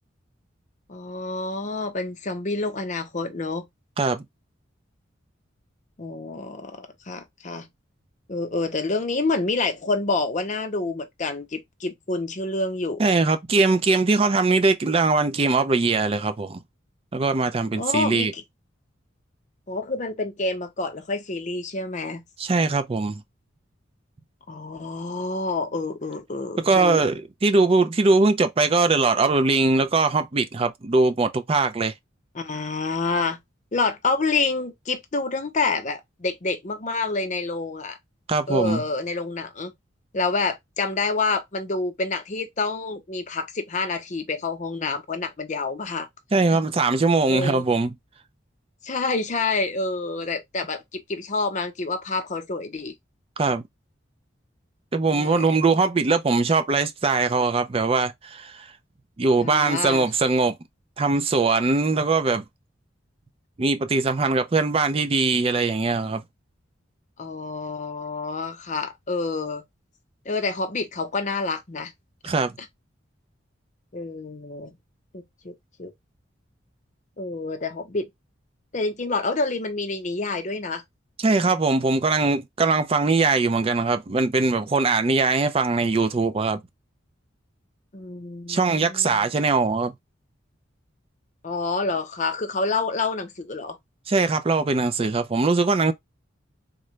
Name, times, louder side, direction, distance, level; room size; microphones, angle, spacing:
voice 1, 0.9-3.7 6.0-7.7 8.3-13.0 17.8-18.4 19.7-22.2 24.5-27.1 32.3-33.4 33.7-38.0 38.5-39.7 40.1-46.1 46.5-46.6 47.3-47.6 48.8-52.9 55.1-55.5 59.4-60.1 67.2-69.6 70.2-71.9 73.9-74.7 75.1-75.5 75.8-75.9 77.2-78.1 78.7-80.8 87.9-89.3 91.4-93.8, left 3 dB, 40° left, 0.7 m, -28 dB
voice 2, 13.0-16.6 17.1-18.3 22.4-23.2 26.6-31.9 38.3-38.8 46.3-47.9 53.4-53.6 54.9-58.7 59.2-60.6 61.0-62.4 63.6-66.2 72.2-72.6 81.2-86.6 88.5-89.9 94.1-95.9, right 3 dB, 30° right, 0.4 m, -21 dB
3.7 x 2.2 x 3.1 m
head